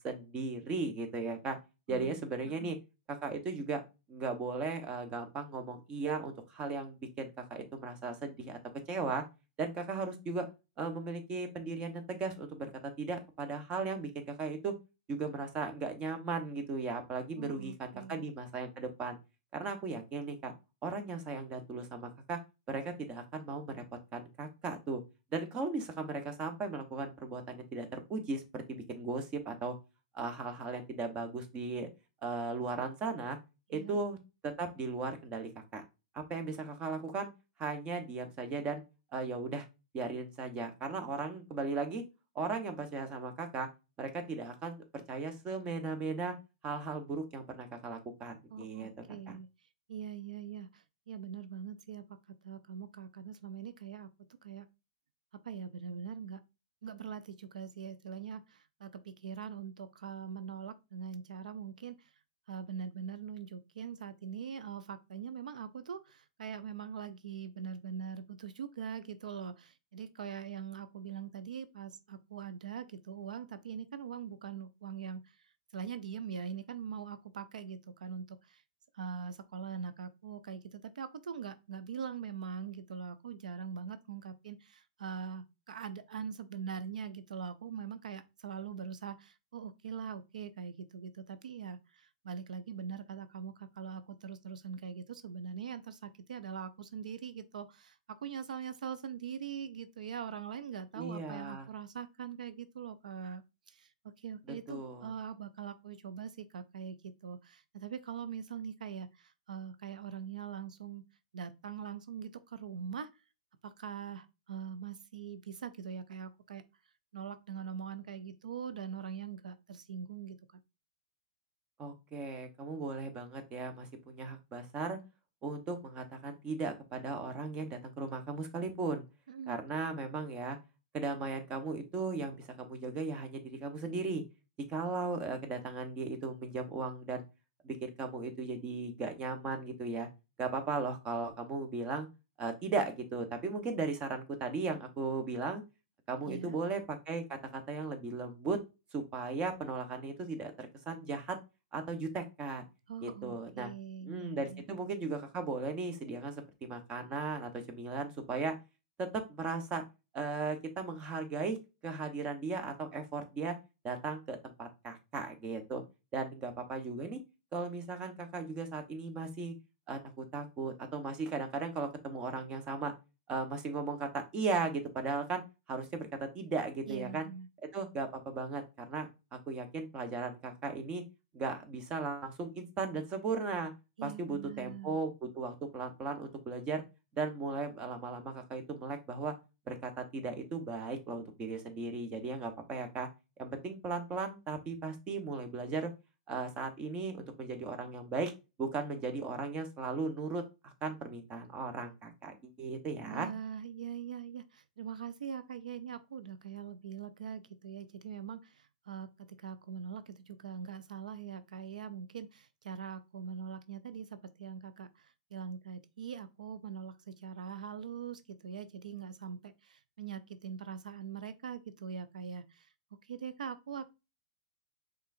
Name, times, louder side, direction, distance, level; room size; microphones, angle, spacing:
voice 1, 0.0-1.6 1.9-2.8 3.1-3.8 4.1-8.6 8.9-9.2 9.6-10.5 10.8-12.7 13.0-14.7 15.1-19.2 19.5-20.5 20.8-22.4 22.7-23.8 24.1-25.0 25.3-29.7 30.1-31.9 32.2-33.4 33.7-34.2 34.4-35.8 36.1-37.3 37.6-38.8 39.1-39.7 39.9-42.0 42.3-43.7 44.0-46.3 46.6-49.4 101.0-101.7 104.7-105.1 121.8-125.0 125.4-129.0 129.5-130.6 130.9-134.2 134.7-137.2 137.6-140.1 140.4-142.1 142.4-145.6 146.1-148.6 148.9-151.4 151.7-152.6 153.0-153.7 154.0-158.5 159.0-159.8 160.1-161.6 161.8-163.6 163.8-165.8 166.1-167.2 167.5-169.5 169.9-172.9 173.3-175.4 175.7-177.2 177.7-181.0 181.3-183.7 184.0-186.8 187.1-189.3 189.7-193.1 193.4-195.9 196.3-198.3 198.6-203.3, right 4 dB, 25° right, 1.1 m, -37 dB
voice 2, 1.9-2.7 17.4-18.3 33.7-34.0 48.5-49.5 49.9-54.1 54.4-54.7 55.3-56.4 56.8-62.1 62.5-78.6 78.9-111.0 111.3-113.1 113.6-116.6 117.1-120.4 129.3-129.6 146.3-146.6 152.9-154.6 176.9-177.5 184.0-185.0 203.0-222.7 223.0-223.9, right 7 dB, 90° right, 0.5 m, -42 dB
5.4 x 3.8 x 2.5 m
hypercardioid pair, 140°, 4 cm